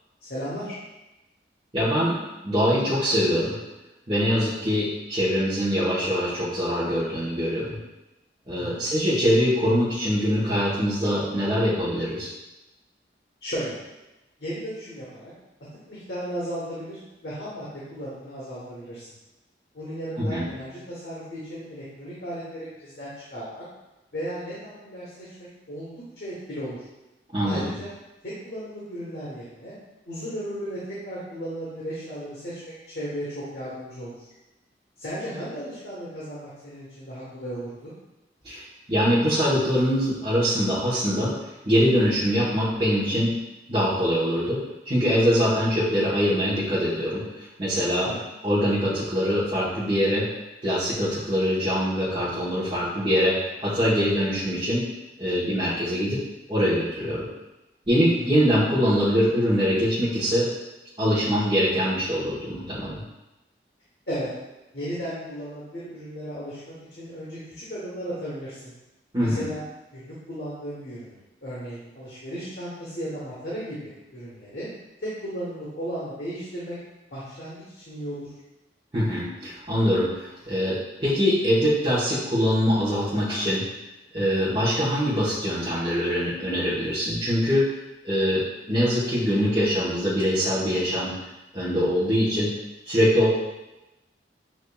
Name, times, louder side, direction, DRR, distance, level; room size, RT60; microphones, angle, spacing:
voice 1, 0.3-0.7 8.6-8.9 13.4-13.8 14.4-15.3 15.9-17.7 17.9-19.1 19.7-23.6 24.1-26.9 27.4-27.9 28.2-29.7 30.1-34.3 35.0-37.9 48.0-48.2 58.0-58.3 64.1-64.3 64.7-68.7 69.2-69.6 69.9-71.2 71.4-74.7 75.0-76.8 77.1-78.3, equal, 65° left, -9 dB, 1.1 m, -35 dB
voice 2, 1.7-2.2 2.4-3.6 4.1-7.8 8.5-12.3 20.2-20.5 27.3-27.7 38.4-41.3 41.6-43.3 43.7-44.6 44.8-48.1 48.4-50.3 50.6-53.4 53.6-54.8 55.2-56.2 56.5-57.3 57.9-60.5 61.0-63.0 69.1-69.4 78.9-83.6 84.1-87.7 88.0-91.1 91.5-92.5 92.9-93.3, equal, 30° right, -12 dB, 0.9 m, -23 dB
6.6 x 2.5 x 2.3 m, 1.0 s
head